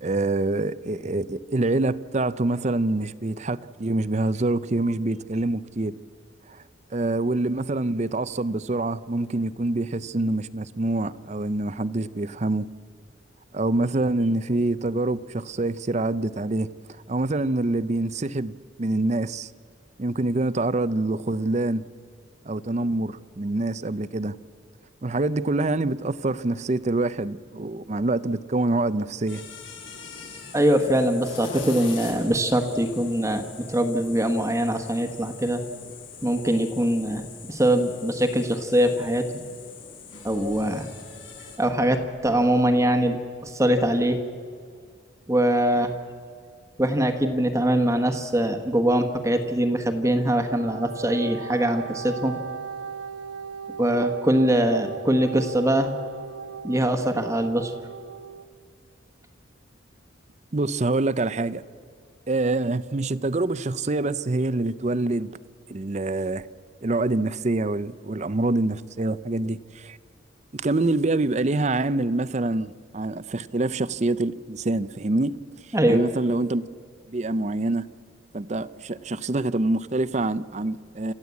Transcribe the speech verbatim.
آه، العيلة بتاعته مثلا مش بيضحكوا كتير، مش بيهزروا كتير، مش بيتكلموا كتير. آه، واللي مثلا بيتعصب بسرعة ممكن يكون بيحس إنه مش مسموع أو إن محدش بيفهمه، أو مثلا إن في تجارب شخصية كتير عدت عليه، أو مثلا إن اللي بينسحب من الناس يمكن يكون يتعرض لخذلان أو تنمر من الناس قبل كده. والحاجات دي كلها يعني بتأثر في نفسية الواحد، ومع الوقت بتكون عقد نفسية. ايوه فعلا، بس اعتقد ان مش شرط يكون متربي في بيئة معينة عشان يطلع كده. ممكن يكون بسبب مشاكل شخصية في حياته، او او حاجات عموما يعني اثرت عليه. و... واحنا اكيد بنتعامل مع ناس جواهم حكايات كتير مخبينها، واحنا منعرفش اي حاجة عن قصتهم. وكل كل قصة بقى ليها اثر على البشر. بص هقول لك على حاجة. آه، مش التجارب الشخصية بس هي اللي بتولد ال- العقد النفسية وال- والأمراض النفسية والحاجات دي. كمان البيئة بيبقى ليها عامل مثلا ع- في اختلاف شخصيات الإنسان، فاهمني؟ يعني مثلا ايوه. لو أنت بيئة معينة، فأنت ش- شخصيتك هتبقى مختلفة عن عن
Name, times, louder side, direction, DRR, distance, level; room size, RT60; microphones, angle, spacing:
voice 1, 0.0-6.0 6.5-6.6 6.9-12.7 13.5-16.7 17.1-18.5 18.8-19.5 20.0-21.8 22.5-24.4 25.0-29.4 60.5-61.6 62.3-65.3 65.7-66.5 66.8-70.0 70.5-75.3 75.9-76.6 77.1-77.9 78.3-81.1, right 2 dB, 35° right, 16 dB, 0.6 m, -25 dB
sound 1, 29.3-41.6, left 5 dB, 85° left, 6.3 m, -43 dB
voice 2, 30.5-35.6 36.2-37.2 37.5-39.3 40.2-40.9 41.6-44.2 45.3-45.9 46.8-52.4 53.8-55.9 56.6-57.7 75.7-76.0, right 1 dB, 15° right, 6 dB, 1.2 m, -22 dB
Wind instrument woodwind instrument, 50.5-58.4, right 7 dB, 85° right, 1.1 m, -38 dB
27.5 x 14.5 x 8.3 m, 2.1 s
head